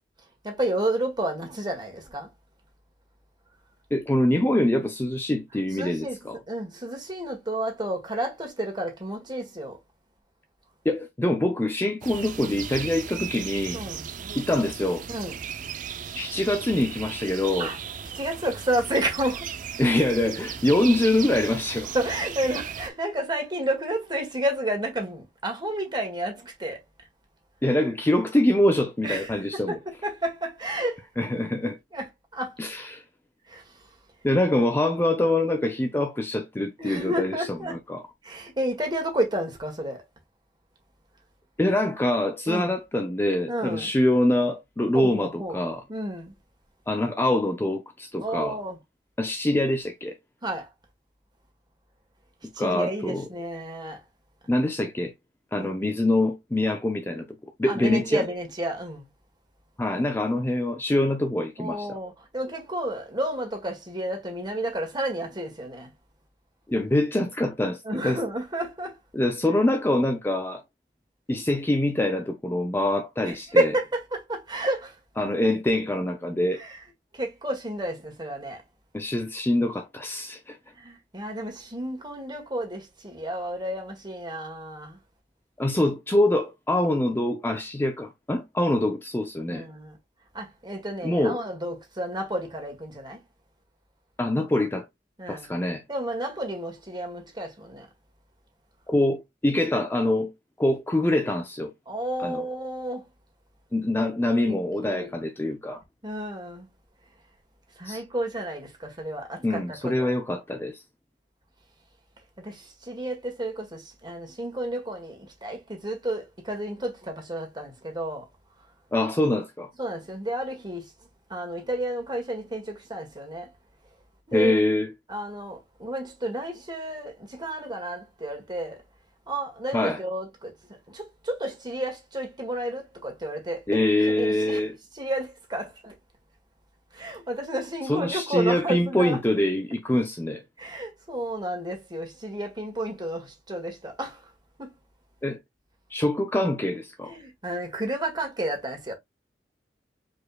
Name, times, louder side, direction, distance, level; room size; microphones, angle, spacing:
voice 1, 0.4-2.3 5.7-9.8 13.7-14.1 15.1-15.4 17.6-17.8 18.1-19.5 21.9-26.8 29.0-31.1 31.9-32.1 32.3-32.6 33.5-33.9 36.8-37.8 38.2-40.0 42.5-42.7 43.5-43.9 44.9-45.6 45.9-46.3 48.2-48.8 50.4-50.7 52.5-54.0 55.6-55.8 57.6-59.1 61.6-65.9 67.8-69.0 73.2-75.0 76.6-76.8 77.1-78.6 80.8-85.0 89.5-90.0 90.3-93.2 95.2-95.5 95.9-97.9 101.9-103.1 104.5-105.1 106.0-106.7 107.8-110.1 112.4-118.3 119.8-120.9 121.3-123.5 124.3-124.6 125.1-128.8 129.3-130.5 130.9-133.8 134.2-134.6 134.9-135.9 136.9-139.2 140.6-144.3 144.6-144.7 147.0-148.9, right 1 dB, 25° right, 1.7 m, -31 dB
voice 2, 3.9-6.4 10.9-13.8 14.4-15.1 16.1-17.7 19.8-21.9 27.6-29.7 31.2-31.8 32.6-33.0 34.2-38.0 41.6-45.8 46.9-48.6 49.2-50.2 52.6-53.3 54.5-55.1 55.5-57.3 57.6-58.2 59.8-62.0 66.7-68.2 69.1-70.6 71.3-73.7 75.2-76.6 78.9-80.6 85.6-89.7 91.0-91.4 94.2-94.9 95.3-95.8 98.9-100.3 100.6-101.7 102.2-102.4 103.7-105.8 107.9-108.0 109.4-110.8 118.9-119.7 124.3-124.9 129.7-130.0 133.7-134.7 137.9-140.4 145.2-145.4 145.9-147.1, left 1 dB, 15° left, 0.5 m, -24 dB
sound 1, 12.0-22.9, right 8 dB, 50° right, 0.4 m, -36 dB
5.0 x 4.3 x 2.2 m
head